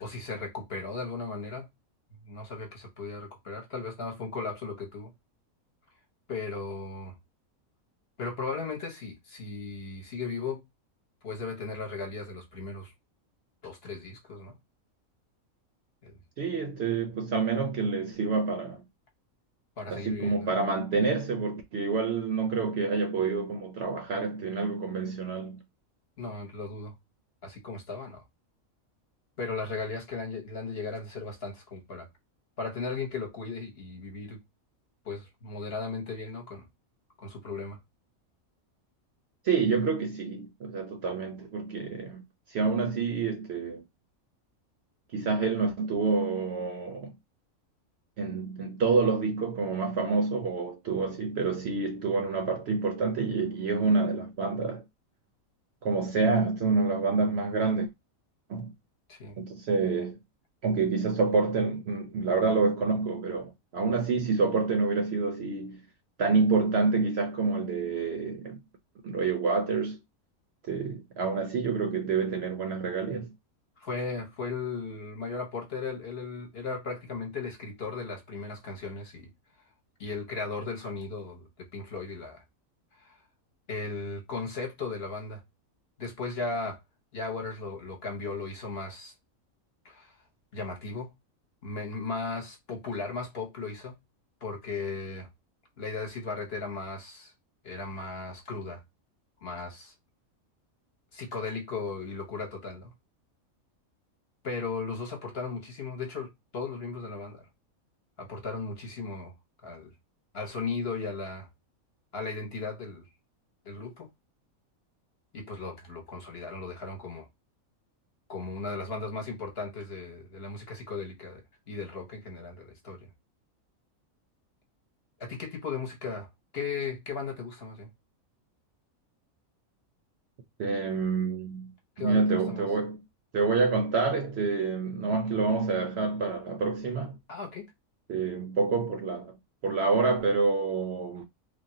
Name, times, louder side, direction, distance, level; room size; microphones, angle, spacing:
voice 1, 0.0-1.7 2.2-5.1 6.3-7.1 8.2-10.6 11.2-12.9 13.6-14.6 16.0-16.1 19.8-20.5 26.2-26.9 27.4-28.2 29.4-32.1 32.6-34.4 35.0-36.7 37.2-37.8 59.1-59.4 73.8-79.3 80.0-82.4 83.0-83.2 83.7-85.4 86.0-86.8 87.1-89.1 89.8-90.1 90.5-91.1 91.6-93.9 94.4-95.3 95.8-97.3 97.6-98.8 99.4-99.9 101.1-102.9 104.4-107.5 108.2-109.3 109.6-109.9 110.3-111.5 112.1-113.1 113.6-114.1 115.3-117.3 118.3-123.1 125.2-126.3 126.5-127.9 132.0-132.6 137.3-137.7, left 4 dB, 50° left, 1.0 m, -36 dB
voice 2, 16.4-18.8 19.9-25.6 39.4-43.8 45.1-47.1 48.2-54.8 55.8-57.9 58.5-58.7 59.4-60.2 60.6-65.8 66.2-68.6 69.0-70.0 70.7-73.3 130.6-131.7 132.0-133.0 133.3-137.2 138.1-139.4 139.6-141.2, right 4 dB, 60° right, 0.7 m, -28 dB
3.3 x 2.1 x 2.6 m
omnidirectional pair, 1.4 m